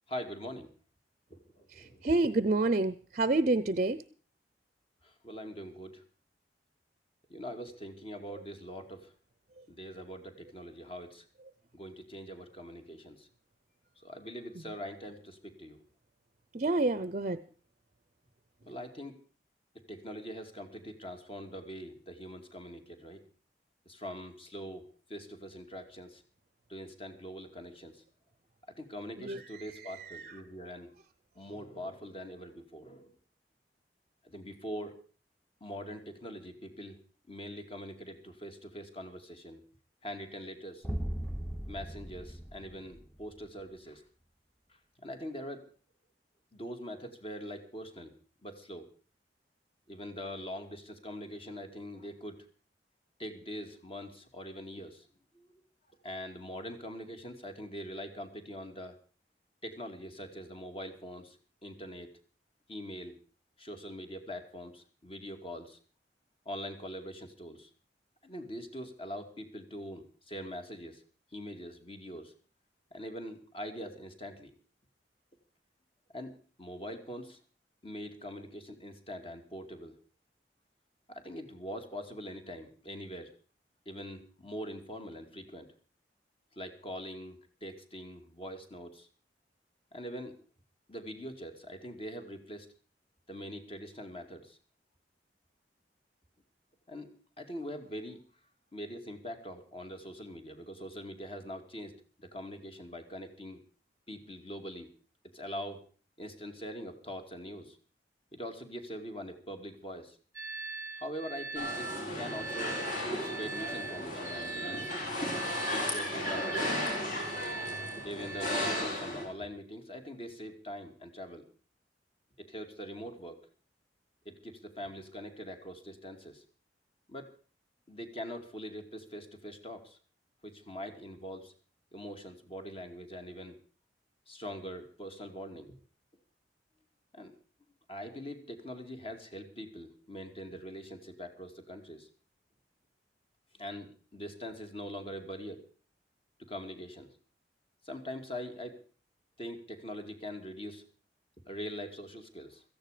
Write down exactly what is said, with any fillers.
Hi, good morning. Hey, good morning. How are you doing today? Well, I'm doing good. You know, I was thinking about this lot of days about the technology, how it's going to change our communications. So I believe it's the right time to speak to you. Yeah, yeah, go ahead. Well, I think the technology has completely transformed the way the humans communicate, right? It's from slow face-to-face interactions to instant global connections. I think communications today is faster, easier, and more powerful than ever before. I think before modern technology, people mainly communicated through face to face conversation, handwritten letters, messengers, and even postal services. And I think there were those methods were like personal but slow. Even the long distance communication, I think they could take days, months, or even years. And modern communications, I think they rely completely on the technologies such as the mobile phones, internet, email, social media platforms, video calls, online collaborations tools. I think these tools allow people to share messages, images, videos, and even ideas instantly. And mobile phones made communication instant and portable. I think it was possible anytime, anywhere, even more informal and frequent, like calling, texting, voice notes, and even the video chats. I think they have replaced the many traditional methods. And I think we have very various impact of, on the social media because social media has now changed the communication by connecting people globally. It's allowed instant sharing of thoughts and news. It also gives everyone a public voice. However, I think it can also spread misinformation and dangerous information. Even the video calls and the online meetings, I think they save time and travel. It helps the remote work. It keeps the families connected across distances. But they cannot fully replace face to face talks, which might involve emotions, body language, and even stronger personal bonding. And I believe technology has helped people maintain the relationship across the countries. And distance is no longer a barrier to communications. Sometimes I, I think technology can reduce real life social skills.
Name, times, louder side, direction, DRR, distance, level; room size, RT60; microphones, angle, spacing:
voice 1, 0.1-0.7 1.3-2.1 5.0-6.0 7.3-9.1 9.7-11.2 11.7-13.3 14.0-15.8 18.6-19.2 19.7-23.2 23.9-26.2 26.7-28.0 28.7-30.9 31.4-33.2 34.2-35.0 35.6-37.0 37.3-39.6 40.0-40.9 41.7-44.0 45.0-45.7 46.5-48.1 48.4-48.9 49.9-52.4 53.2-55.1 55.3-55.5 56.0-59.0 59.6-61.4 61.6-62.1 62.7-63.2 63.6-65.8 66.5-67.7 68.2-71.0 71.3-72.3 72.9-74.5 76.1-77.4 77.8-80.0 81.1-83.3 83.9-85.7 86.5-89.1 89.9-90.4 90.9-92.7 93.3-94.6 96.9-98.2 98.7-103.6 104.1-104.9 105.3-105.8 106.2-107.8 108.3-110.2 110.9-111.9 112.2-112.8 113.2-114.9 115.6-116.9 118.0-121.4 122.4-123.4 124.2-126.4 127.1-127.3 127.9-130.0 130.4-131.5 131.9-133.6 134.3-135.8 137.1-137.3 137.9-142.1 143.6-145.6 146.4-147.1 147.8-148.8 149.4-150.8 151.5-152.6, equal, 30° left, 6 dB, 2.4 m, -43 dB
voice 2, 1.8-4.0 16.5-17.4 29.2-29.4 30.1-30.3, right 2 dB, 40° right, 15 dB, 0.7 m, -28 dB
sound 1, 40.8-43.5, equal, 5° left, 0.8 m, -38 dB
sound 2, 110.3-118.8, right 4 dB, 15° right, 1.1 m, -41 dB
sound 3, 111.6-119.3, left 1 dB, 50° left, 6.0 m, -35 dB
16.5 x 14.5 x 5.0 m, 0.40 s
head